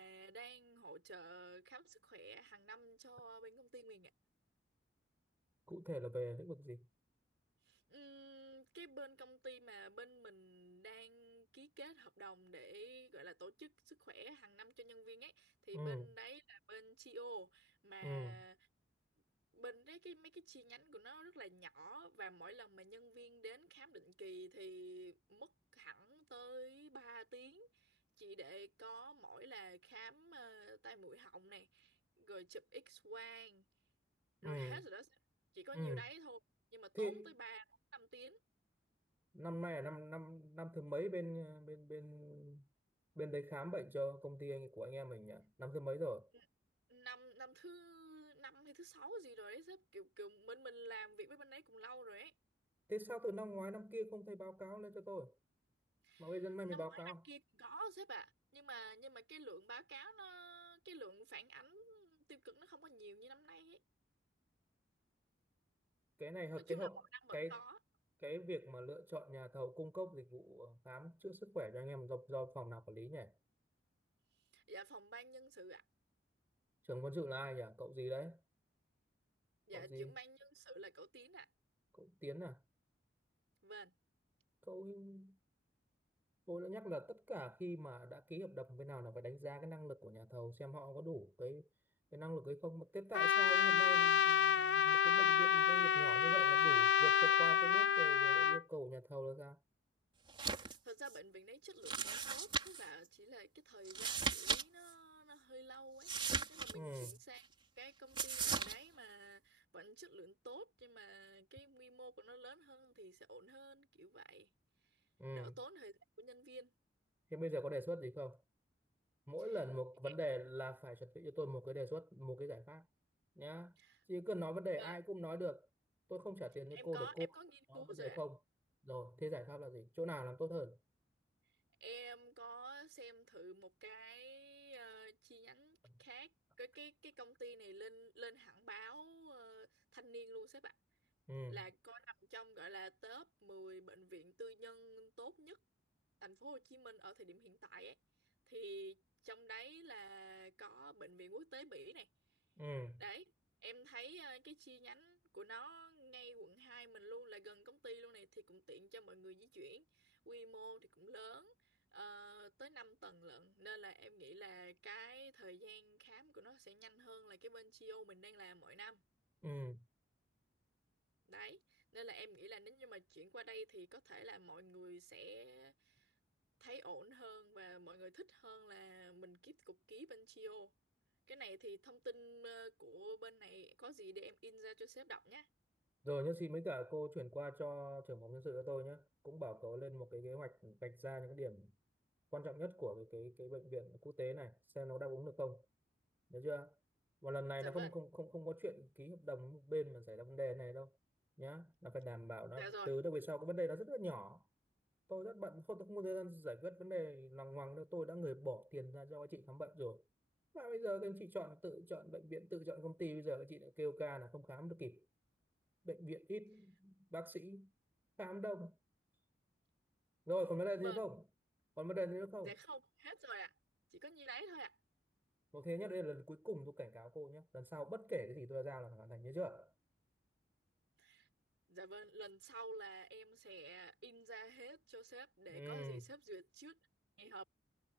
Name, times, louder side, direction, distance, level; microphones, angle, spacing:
voice 1, 0.0-4.1 7.7-18.6 19.5-33.7 34.4-35.1 35.5-36.4 36.7-37.7 37.9-38.4 46.9-52.3 56.0-56.4 56.6-63.8 66.6-66.9 67.2-67.8 74.5-75.8 79.7-81.5 83.6-83.9 100.5-106.1 106.5-107.4 107.8-114.5 115.3-116.7 120.0-120.1 123.8-124.0 124.8-125.0 126.7-128.2 131.8-136.3 136.6-140.7 141.5-145.6 146.2-148.0 148.5-152.1 153.0-153.2 153.6-161.5 161.9-169.0 171.3-176.1 176.6-180.7 181.3-185.5 197.6-197.9 202.6-202.9 220.8-221.0 222.4-223.5 223.9-224.8 231.0-231.3 231.7-236.8 237.2-237.4, right 3 dB, 70° right, 6.8 m, -52 dB
voice 2, 5.7-6.9 15.7-16.1 18.0-18.4 34.4-34.8 35.7-36.0 37.0-37.3 39.3-42.6 43.2-46.3 52.9-55.3 56.2-57.2 66.2-67.0 67.3-67.5 68.2-73.3 76.9-78.4 79.7-80.1 81.9-82.6 84.7-85.4 86.5-91.6 92.1-99.6 106.7-107.1 115.2-115.5 117.3-118.4 119.3-122.9 123.4-123.8 124.1-125.7 126.1-127.3 127.7-128.4 128.8-130.8 141.3-141.6 152.6-153.0 169.4-169.8 186.0-191.7 192.3-195.6 196.3-196.7 197.2-200.9 201.4-204.4 205.1-210.0 210.5-215.0 215.8-217.7 218.2-218.8 220.3-221.2 221.8-222.5 225.5-229.7 235.5-236.0, equal, 10° right, 5.3 m, -45 dB
Trumpet, 93.1-98.6, left 8 dB, 70° left, 0.5 m, -30 dB
sound 1, 100.3-100.8 101.1-101.2 101.9-102.9 103.9-104.6 104.9-105.0 106.0-107.1 108.2-108.8, right 5 dB, 30° right, 4.4 m, -38 dB
head